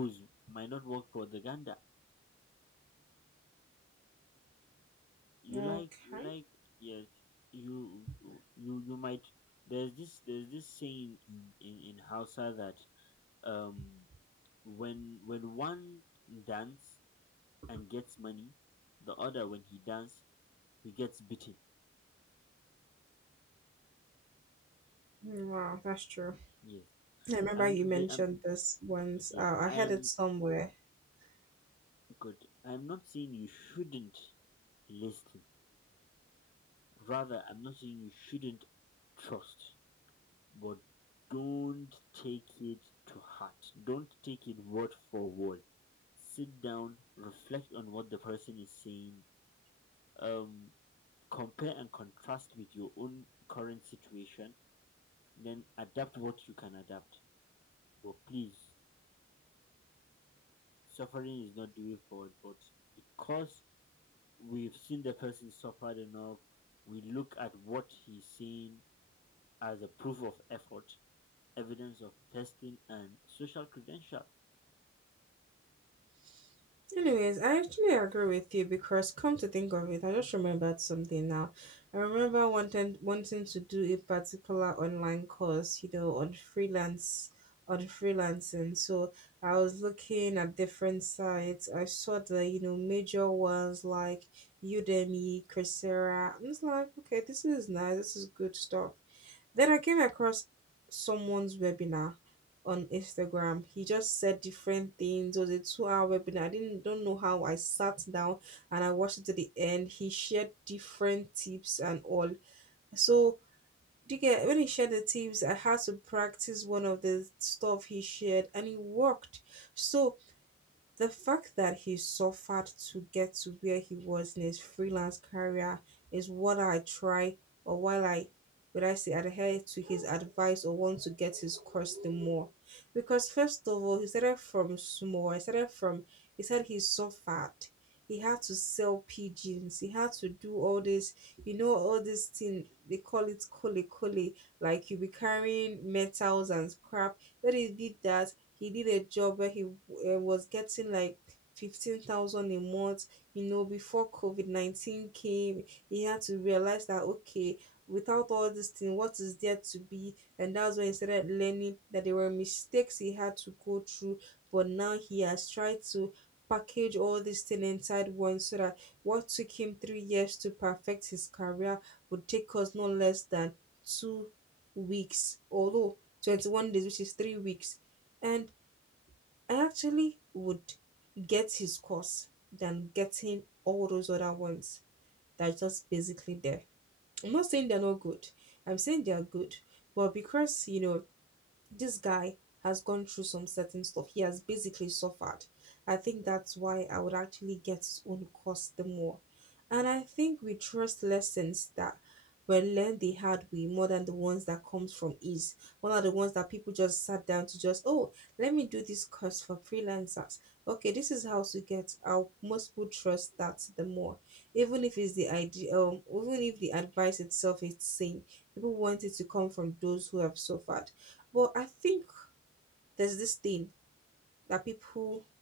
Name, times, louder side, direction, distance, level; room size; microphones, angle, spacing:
voice 1, 0.0-1.7 5.4-6.4 6.8-7.1 7.5-9.2 9.7-12.8 13.4-14.1 14.6-16.0 16.3-16.8 17.7-18.5 19.0-20.1 20.8-21.6 26.6-26.8 27.2-27.3 27.5-28.3 29.3-30.1 32.2-32.4 32.6-34.3 34.9-35.2 37.0-38.6 39.2-39.7 40.5-40.8 41.3-42.8 43.1-45.6 46.3-49.2 50.2-50.7 51.3-54.5 55.4-57.0 58.0-58.7 60.9-62.7 63.2-63.6 64.4-66.4 66.9-68.8 69.6-71.0 71.6-74.2, left 4 dB, 45° left, 0.3 m, -43 dB
voice 2, 5.5-5.8 6.1-6.3 25.2-26.4 27.3-30.7 76.3-76.4 76.9-87.3 87.7-100.4 100.9-102.1 102.6-112.6 112.9-113.4 114.1-119.2 119.5-120.1 121.0-125.8 126.1-127.3 127.7-128.3 128.7-137.5 138.1-148.3 148.6-151.1 151.6-153.0 153.3-160.1 160.4-166.1 166.5-173.5 173.8-174.3 174.8-175.9 176.2-177.7 178.2-178.5 179.5-180.6 181.2-182.2 182.6-184.8 185.4-186.6 187.2-189.6 190.0-191.0 191.7-192.3 192.6-195.4 195.6-199.2 199.7-210.3 210.7-222.3 223.0-223.7 224.5-225.2, right 3 dB, 40° right, 0.4 m, -33 dB
5.3 x 2.1 x 2.4 m
head